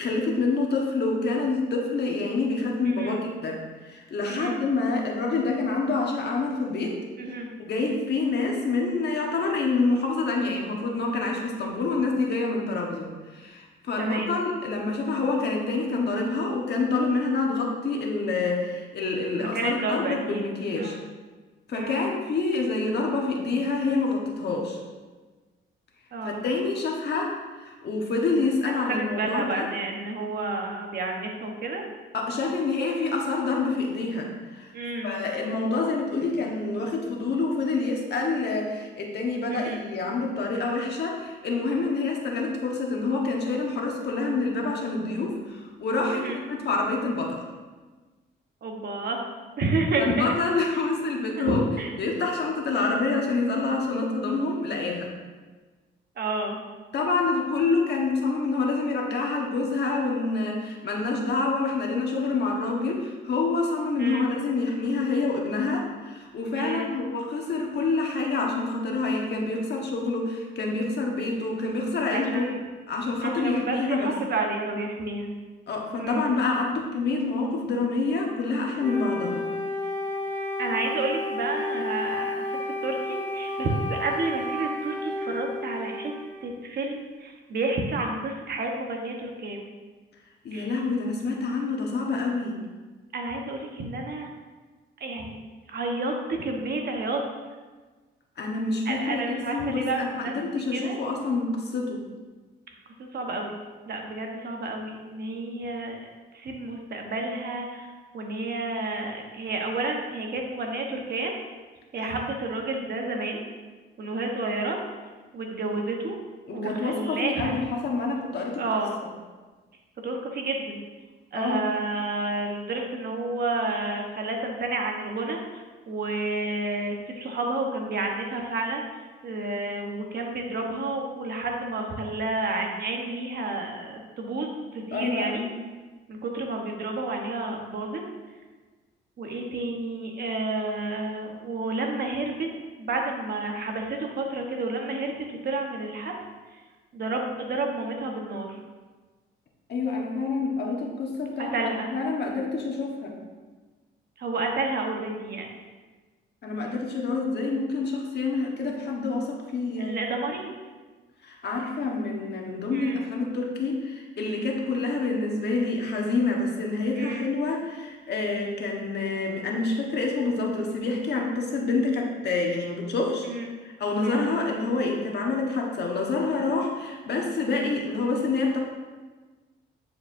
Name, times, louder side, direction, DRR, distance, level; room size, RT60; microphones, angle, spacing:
voice 1, 0.0-7.0 7.6-21.0 21.7-24.8 26.2-29.7 32.1-34.7 35.0-47.4 50.0-51.7 52.0-55.1 56.9-72.5 72.9-74.1 75.7-79.4 90.4-92.6 98.4-102.0 112.0-112.1 115.6-115.8 116.5-118.8 121.3-121.6 134.9-135.6 149.7-153.2 156.4-160.0 161.2-173.3 173.6-178.6, left 3 dB, 55° left, 0 dB, 1.3 m, -27 dB
voice 2, 2.8-3.2 4.3-4.6 7.2-7.5 14.0-14.3 19.3-20.4 20.7-21.0 21.7-22.1 26.1-26.4 28.9-31.9 34.7-35.2 39.5-39.8 46.1-46.4 48.6-49.2 49.6-50.3 51.4-51.9 56.2-56.6 64.0-64.3 66.5-66.9 72.1-72.6 73.2-75.3 76.0-76.3 80.6-82.5 82.8-86.1 86.4-89.6 90.5-90.7 93.1-94.3 95.0-95.4 95.7-97.2 98.8-100.4 100.7-101.0 103.0-103.5 103.9-107.9 108.1-111.3 111.9-113.4 114.0-114.8 115.3-116.2 116.5-117.6 118.6-119.0 120.0-120.8 121.3-128.8 129.2-135.4 136.1-138.0 139.2-142.5 142.8-146.1 146.9-148.6 151.4-151.9 154.2-155.5 159.8-160.6 162.7-163.0 167.0-167.3 173.2-173.5 174.0-174.3, right 2 dB, 55° right, 2 dB, 1.1 m, -30 dB
Wind instrument woodwind instrument, 78.8-86.5, left 2 dB, 10° left, 1.1 m, -31 dB
9.4 x 4.7 x 2.7 m, 1.3 s
cardioid pair, 90°, 20 cm